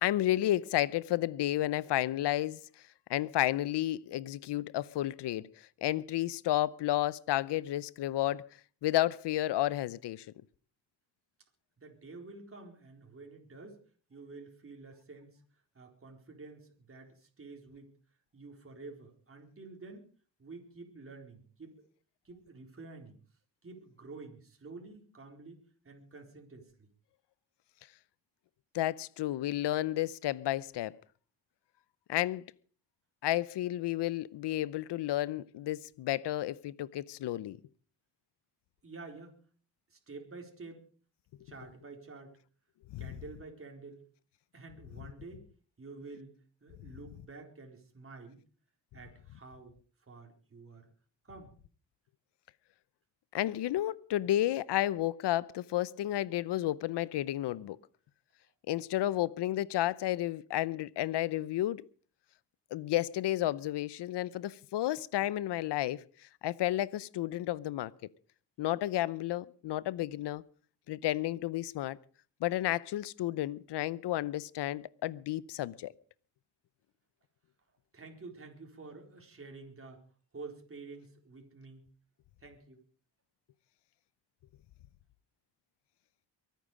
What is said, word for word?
I'm really excited for the day when I finalize and finally execute a full trade. Entry, stop, loss, target, risk, reward without fear or hesitation. The day will come, and when it does, you will feel a sense, uh, confidence that stays with you forever. Until then, we keep learning, keep keep refining, keep growing slowly, calmly, and consistently. That's true. We learn this step by step. And I feel we will be able to learn this better if we took it slowly. Yeah, yeah. Step by step, chart by chart, candle by candle, and one day you will uh, look back and smile at how far you are come. And you know, today I woke up, the first thing I did was open my trading notebook. Instead of opening the charts, I rev- and and I reviewed yesterday's observations, and for the first time in my life, I felt like a student of the market, not a gambler, not a beginner pretending to be smart, but an actual student trying to understand a deep subject. Thank you, thank you for uh, sharing the whole experience with me. Thank you.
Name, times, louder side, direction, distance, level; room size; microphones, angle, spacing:
voice 1, 0.0-2.6 3.1-5.5 5.8-8.4 8.8-10.3 28.7-30.9 32.1-32.4 33.2-37.6 42.9-43.0 53.3-57.8 58.7-61.8 62.7-66.0 66.4-67.9 68.6-70.4 70.9-72.0 72.4-75.9, left 14 dB, 75° left, 0.8 m, -31 dB
voice 2, 11.8-13.8 14.1-15.4 15.7-17.9 18.3-20.0 20.4-21.7 22.2-23.2 23.6-26.9 38.8-39.3 39.9-40.9 41.4-42.3 43.0-44.0 44.5-45.5 45.8-48.4 48.9-49.7 50.0-50.9 51.3-51.5 77.9-80.0 80.3-81.8 82.4-82.8, right 3 dB, 30° right, 4.2 m, -49 dB
23.5 x 9.4 x 5.0 m
cardioid pair, 90°, 42 cm